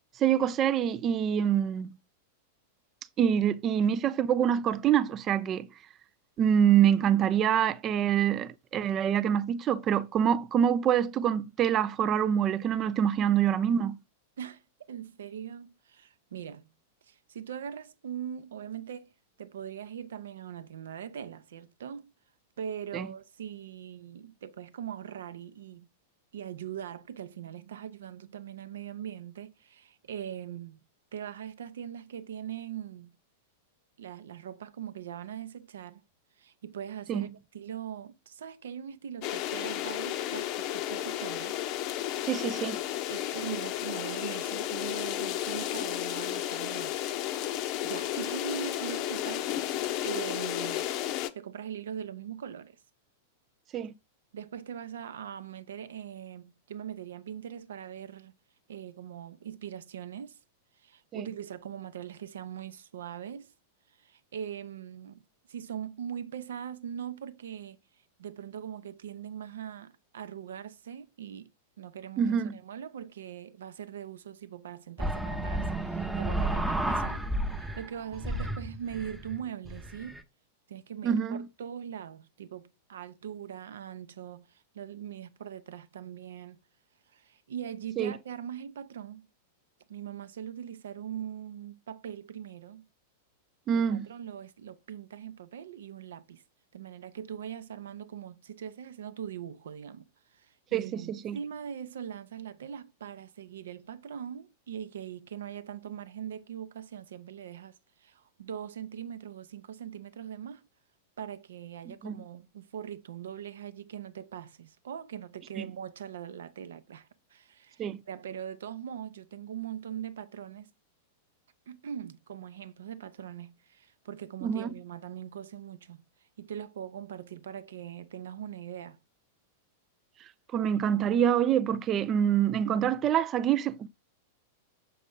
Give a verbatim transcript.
sé yo coser y y, mm, y y me hice hace poco unas cortinas, o sea que, mm, me encantaría, eh, eh, la idea que me has dicho, pero ¿cómo cómo puedes tú con tela forrar un mueble? Es que no me lo estoy imaginando yo ahora mismo. ¿En serio? Mira, si tú agarras un, obviamente te podrías ir también a una tienda de tela, ¿cierto? Sí, Pero si te puedes como ahorrar y, y- y ayudar, porque al final estás ayudando también al medio ambiente, em, te vas a estas tiendas que tienen la- las ropas como que ya van a desechar y puedes hacer el sí, estilo, tú sabes que hay un estilo que se llama Body Upcycling. sí, sí, sí. Es como una tendencia y luego de ahí como que la vuelven a hacer nueva. Ya, tú tienes los hilos que sabes, em, te compras el hilo de los mismos colores. Sí, Después te vas a, a meter, eh, yo me metería en Pinterest para ver eh, como inspiraciones, sí, utilizar como materiales que sean muy suaves. Em, si son muy pesadas, no, porque de pronto como que tienden más a arrugarse y no queremos eso en ujú, el mueble porque va a ser de uso tipo para sentarse, no para hacer para trabajar en eso. Lo que vas a hacer después es medir tu mueble, ¿sí? Tienes que medir por ujú, todos lados, tipo altura, ancho, lo mides por detrás también. Y allí te, sí, te armas el patrón. Mi mamá suele utilizar un papel primero. El mm, patrón lo, es, lo pintas en papel y un lápiz, de manera que tú vayas armando como si estuvieses haciendo tu dibujo, digamos. sí, Y sí, sí, sí, encima de eso lanzas la tela para seguir el patrón y que ahí que no haya tanto margen de equivocación, siempre le dejas dos centímetros o cinco centímetros de más para que haya ujú, como un forrito, un doblez allí que no te pases o que no te quede sí, mocha la, la tela, claro. sí, Ya, pero de todos modos, yo tengo un montón de patrones como ejemplos de patrones, porque como te digo, ujú, mi mamá también cose mucho y te los puedo compartir para que tengas una idea. pues me encantaría, oye, porque, mm, encontrar telas aquí se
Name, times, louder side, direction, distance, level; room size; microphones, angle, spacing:
voice 1, 0.2-1.9 3.2-5.7 6.4-14.0 22.9-23.1 37.1-37.3 42.3-42.8 53.7-53.9 61.1-61.3 72.2-72.5 81.0-81.5 88.0-88.1 93.7-94.1 100.7-101.4 112.0-112.2 115.6-115.7 117.8-118.0 124.4-124.7 130.5-133.9, right 9 dB, 30° right, 0.4 m, -26 dB
voice 2, 14.9-16.7 17.0-19.1 19.4-22.1 22.6-25.9 26.3-30.8 31.1-33.1 34.0-36.0 36.4-41.6 43.0-50.9 51.3-52.8 54.3-58.3 58.7-60.4 60.8-63.5 64.0-65.2 65.5-67.8 68.2-71.5 71.8-80.2 80.7-86.6 87.1-89.2 89.9-92.8 93.7-96.4 96.7-110.6 111.2-120.7 121.7-126.0 126.4-129.0, right 9 dB, 65° right, 0.7 m, -41 dB
sound 1, 39.2-51.3, left 13 dB, 45° left, 0.7 m, -33 dB
sound 2, 75.0-77.9 78.1-80.2, right 1 dB, 5° right, 0.8 m, -32 dB
7.1 x 5.1 x 3.7 m
figure-of-eight pair, 95°, 0 cm